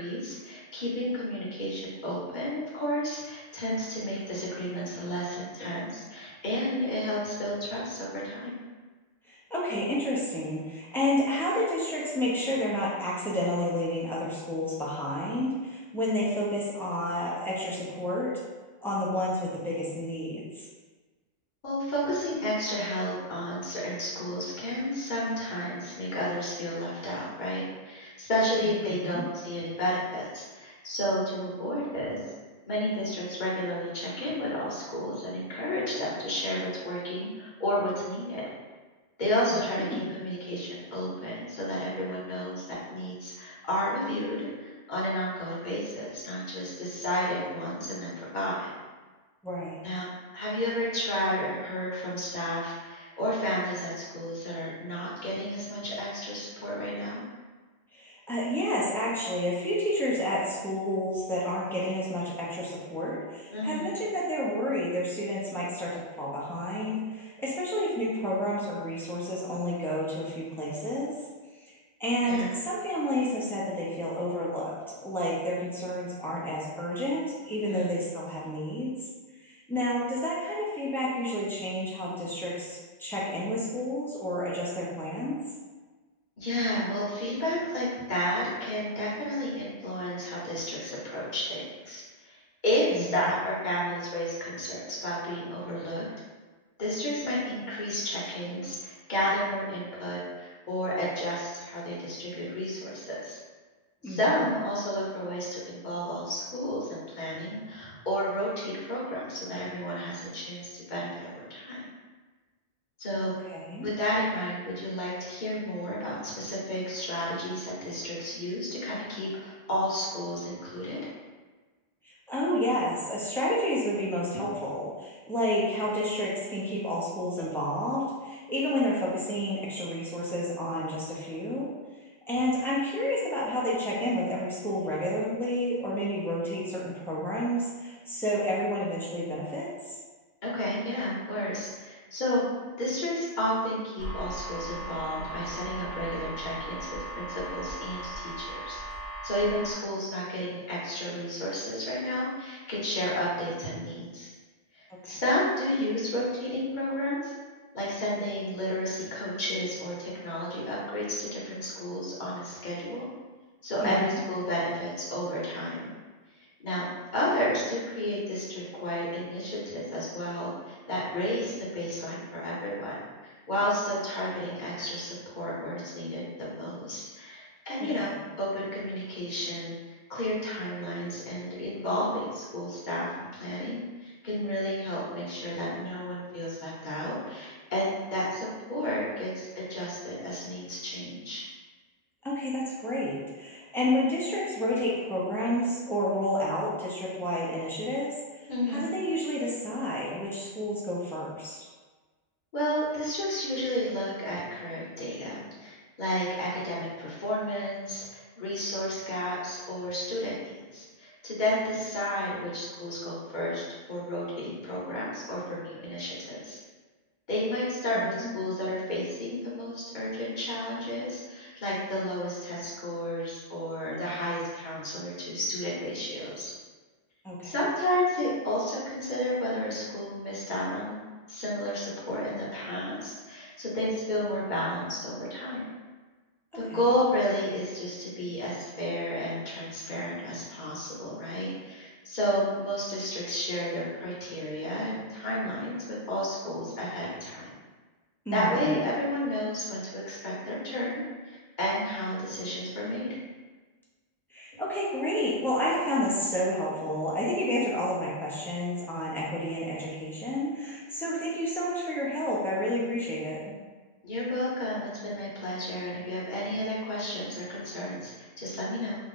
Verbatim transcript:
agrees, keeping communication open, of course, tends to make disagreements less intense and it helps build trust over time. Okay, interesting. And how do districts make sure they're not accidentally leaving other schools behind when they focus on extra support on the ones with the biggest needs? Well, focusing extra help on certain schools can sometimes make others feel left out, right? Especially if they Hmm. don't see any benefits. So, to avoid this, many districts regularly check in with all schools and encourage them to share what's working or what's needed. They also try to keep Hmm. communication open so that everyone knows that needs are reviewed on an ongoing basis, not just decided once and then forgotten. Right. Now, have you ever tried or heard from staff or families at schools that are not getting as much extra support right now? Uh, yes, actually, a few teachers at schools that aren't getting as much extra support have Hmm. mentioned that they're worried their students might start to fall behind, especially if new programs or resources only go to a few places. And Yeah. some families have said that they feel overlooked, like their concerns aren't as urgent, even though Mm. they still have needs. Now, does that kind of feedback usually change how districts check in with schools or adjust their plans? Yeah, well, feedback like that can definitely influence how districts approach things. If Hmm. staff or families raise concerns about being overlooked, districts might increase check ins, gather more input, or adjust how they distribute resources. Some Hmm. also look for ways to involve all schools in planning or rotate programs so that everyone has a chance to benefit over time. So, Okay. with that in mind, would you like to hear more about specific strategies that districts use to kind of keep all schools included? Oh, yes. Uh, strategies would be most helpful, like how districts can keep all schools involved, even when they're focusing extra resources on just a few. And I'm curious about how they check in with every school regularly or maybe rotate certain programs so everyone eventually benefits. Okay, yeah, of course. So, districts often keep all schools involved by setting up regular check ins with principals and teachers. So, even schools not getting extra resources right now can share updates and needs. Okay. Some do use rotating programs, like sending literacy coaches or technology upgrades to different schools on a schedule. So, every Hmm. school benefits over time. Now, others do create district wide initiatives as well that raise the baseline for everyone while still targeting extra support where it's needed the most. And, you know, Okay. open communication, clear timelines, and involving school staff in planning can really help make sure that no one feels left out and that support gets adjusted as needs change. Okay, that's great. And when districts rotate programs or roll out district wide initiatives, how do they usually decide which schools go first? Well, districts usually look at current data like academic performance, resource gaps, or student needs to then decide which schools go first for rotating programs or for new initiatives. They might start with Hmm. schools that are facing the most urgent challenges, like the lowest test scores or the highest counselor to student ratios. Okay. Sometimes they also consider whether a school missed out on similar support in the past, so things feel more balanced over time. The Okay. goal really is just to be as fair and transparent as possible, right? So most districts share their criteria and timelines with all schools ahead of time. That way, Hmm. everyone knows when to expect their turn and how decisions were made. Okay, great. Well, I have found this so helpful. I think you've answered all of my questions on equity in education. So thank you so much for your help. I really appreciate it. You're welcome. It's been my pleasure. And if you have any other questions or concerns, just let me know.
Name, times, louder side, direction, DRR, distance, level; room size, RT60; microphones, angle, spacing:
voice 1, 0.0-8.5 21.6-32.2 32.7-38.4 39.2-39.9 40.2-48.7 49.8-50.1 50.3-57.2 63.5-63.9 72.2-72.5 77.6-77.9 86.4-96.0 96.8-103.4 104.0-111.8 113.0-113.3 113.8-121.0 140.4-142.4 142.8-146.8 147.1-148.8 149.2-154.3 154.7-157.3 157.7-163.1 163.6-165.9 166.6-166.9 167.1-191.4 198.5-198.9 202.5-216.6 217.3-226.5 227.4-231.0 231.3-235.6 236.5-245.7 246.1-247.5 248.3-253.1 264.0-269.0, equal, 45° left, -6 dB, 1.0 m, -32 dB
voice 2, 9.3-18.3 18.8-20.7 28.9-29.2 39.5-39.6 39.9-40.1 49.4-49.8 57.9-71.1 71.7-71.8 72.0-79.0 79.4-85.4 92.9-93.2 104.0-104.5 113.5-113.9 122.0-131.7 132.3-140.0 155.0-155.2 163.8-164.2 177.8-178.1 192.2-201.6 218.0-218.3 227.2-227.5 236.5-236.8 248.3-248.8 254.3-263.5, left 1 dB, 5° left, -7 dB, 0.4 m, -30 dB
sound 1, 144.0-149.7, right 1 dB, 80° left, 1.1 m, -38 dB
2.6 x 2.4 x 3.6 m, 1.3 s
omnidirectional pair, 1.2 m